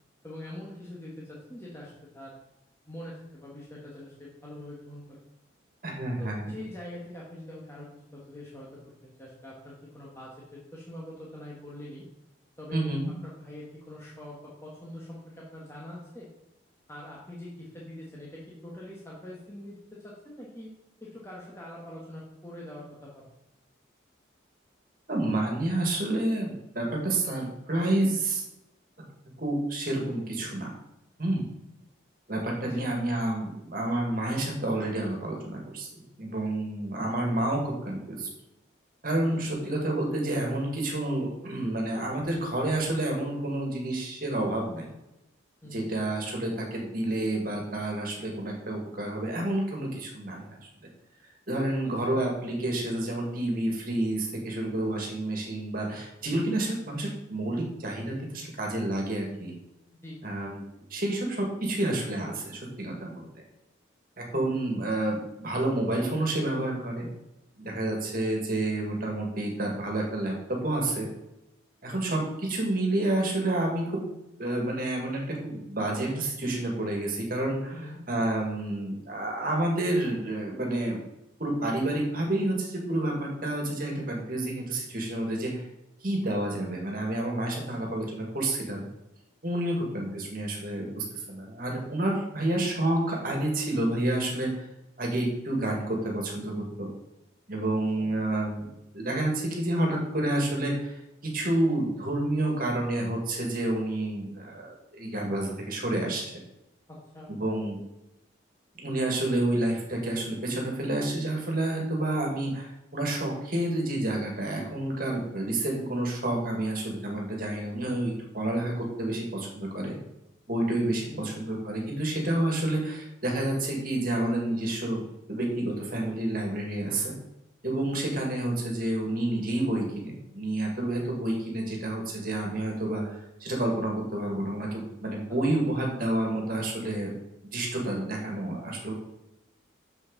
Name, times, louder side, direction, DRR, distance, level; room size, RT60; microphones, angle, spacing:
voice 1, 0.2-2.3 2.9-5.2 6.2-8.7 9.0-12.1 12.6-12.9 13.2-16.3 16.9-20.7 21.0-23.2 32.6-32.9 39.4-39.6 45.6-45.9 52.1-52.2 60.0-60.2 77.7-78.0 87.5-87.9 98.0-98.1 106.9-107.4 121.1-121.3, left 1 dB, 15° left, -6 dB, 1.4 m, -44 dB
voice 2, 5.8-6.6 12.7-13.1 25.1-28.4 29.4-30.7 31.2-31.5 32.3-38.3 39.0-44.9 45.7-50.6 51.5-59.5 60.2-60.6 60.9-63.3 64.2-67.1 67.6-71.1 71.8-74.0 74.4-77.8 78.1-81.0 81.4-85.7 86.0-88.9 89.4-94.7 95.0-96.9 97.5-98.7 98.9-106.4 107.3-107.8 108.8-120.0 120.5-127.1 127.6-137.1 137.4-138.9, right 1 dB, 45° right, 0 dB, 2.0 m, -29 dB
7.2 x 6.5 x 4.0 m, 0.91 s
head